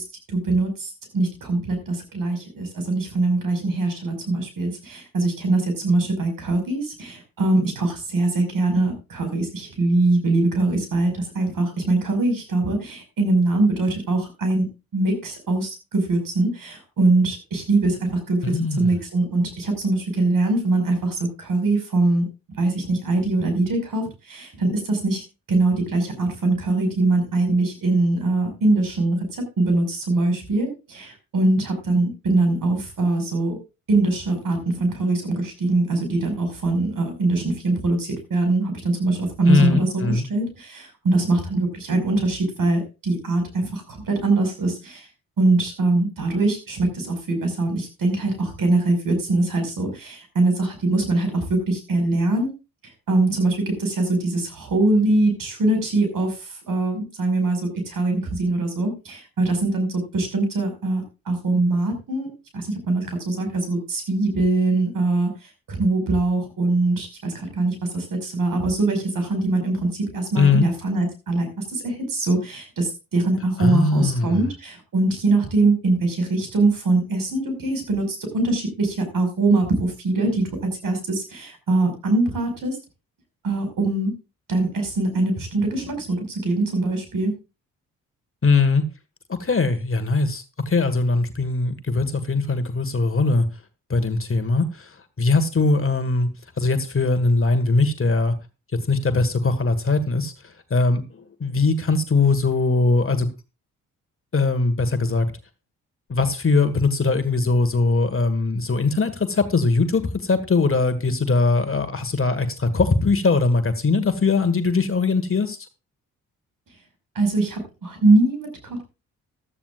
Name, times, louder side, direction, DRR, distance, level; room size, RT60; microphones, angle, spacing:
voice 1, 0.0-14.7 14.9-18.4 18.8-22.3 22.6-33.6 33.9-45.1 45.4-52.5 53.1-82.8 83.4-84.1 84.5-87.3 117.2-118.9, right 2 dB, 55° right, 6 dB, 5.4 m, -22 dB
voice 2, 18.4-18.9 39.5-40.2 70.3-70.7 73.6-74.5 88.4-88.8 89.3-93.5 93.9-96.3 96.6-98.3 98.9-100.3 100.7-103.3 104.3-105.3 106.1-115.6, left 3 dB, 35° left, 10 dB, 1.7 m, -21 dB
15.0 x 13.0 x 2.5 m, 0.29 s
hypercardioid pair, 45°, 38 cm